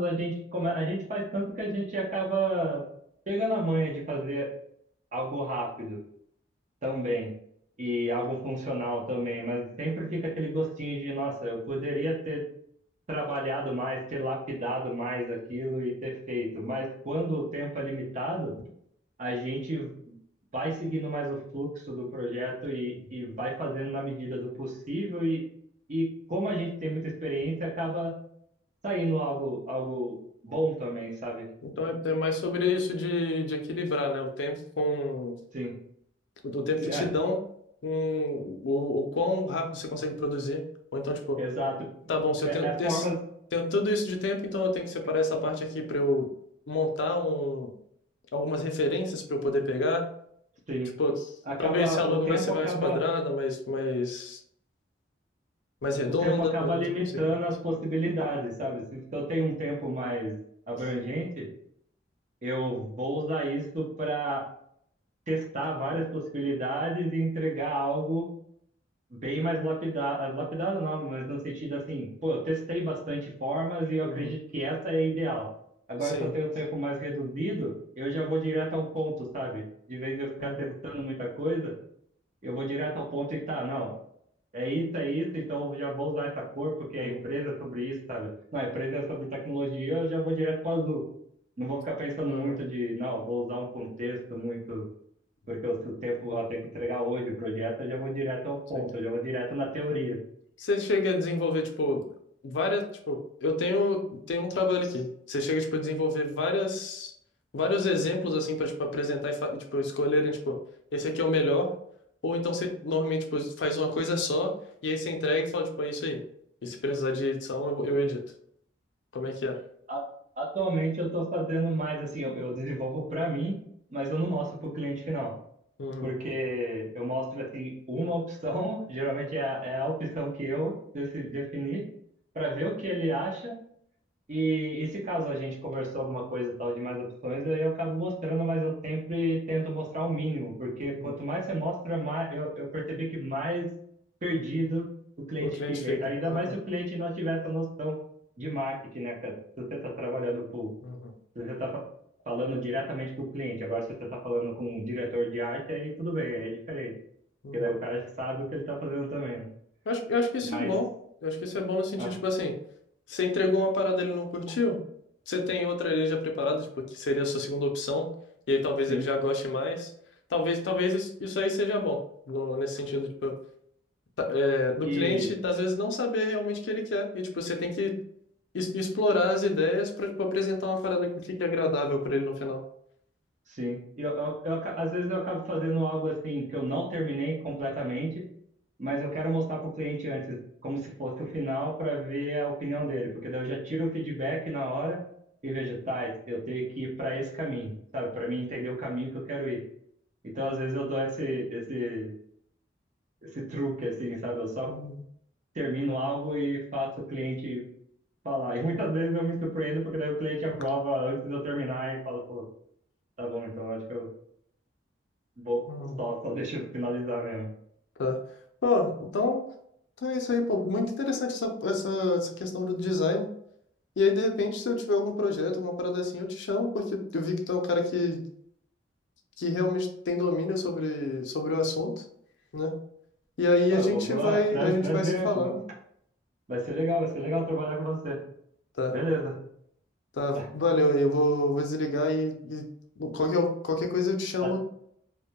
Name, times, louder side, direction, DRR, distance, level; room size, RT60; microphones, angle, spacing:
voice 1, 0.0-2.8 3.3-4.5 5.1-6.0 6.8-7.3 7.8-12.4 13.1-18.5 19.2-20.1 20.5-25.4 25.9-28.2 28.8-30.2 30.4-31.5 35.5-35.7 36.8-37.1 41.4-41.9 42.4-43.2 50.7-50.9 51.5-53.0 56.1-60.4 60.7-61.5 62.4-64.5 65.3-68.3 69.1-75.5 75.9-81.7 82.4-84.0 84.5-91.0 91.6-94.9 95.5-100.2 119.9-120.0 120.4-123.6 123.9-125.3 126.0-131.8 132.3-133.5 134.3-143.7 144.2-144.9 145.3-148.0 148.4-150.7 151.3-151.8 152.3-156.9 157.5-159.5 160.4-160.7 162.0-162.1 168.9-169.1 174.8-175.3 183.5-188.3 188.8-195.0 195.4-199.6 200.2-202.1 203.3-204.7 205.5-207.6 208.2-212.4 213.2-214.1 215.4-215.6 216.0-217.5 233.7-235.5 236.5-238.2 238.9-239.3 240.3-240.5 244.4-244.5, right 1 dB, 40° right, -2 dB, 0.7 m, -31 dB
voice 2, 31.6-35.4 36.4-37.4 37.8-40.6 40.9-41.4 42.1-43.0 43.5-46.3 46.7-47.7 48.3-50.1 51.0-51.1 51.6-54.4 55.8-56.8 74.0-74.3 76.1-76.3 80.4-80.7 87.0-87.2 92.3-92.6 98.7-98.8 100.6-102.0 102.4-104.0 104.3-107.1 107.5-110.6 110.9-111.7 112.2-114.5 114.8-116.2 116.6-118.2 119.1-119.6 125.8-126.1 140.8-141.1 145.4-146.0 146.3-146.5 150.8-151.1 157.4-157.6 159.9-160.9 161.2-162.5 163.1-164.8 165.3-168.1 168.5-169.9 170.3-172.0 172.3-173.3 174.2-177.9 178.5-182.6 204.7-204.9 210.4-210.7 215.7-216.0 218.0-218.2 218.6-219.5 220.0-223.3 224.0-228.2 229.4-231.9 232.5-232.8 233.4-235.6 238.8-238.9 240.2-242.6 243.0-244.6, left 2 dB, 90° left, 4 dB, 0.4 m, -28 dB
2.2 x 2.1 x 2.8 m, 0.68 s
head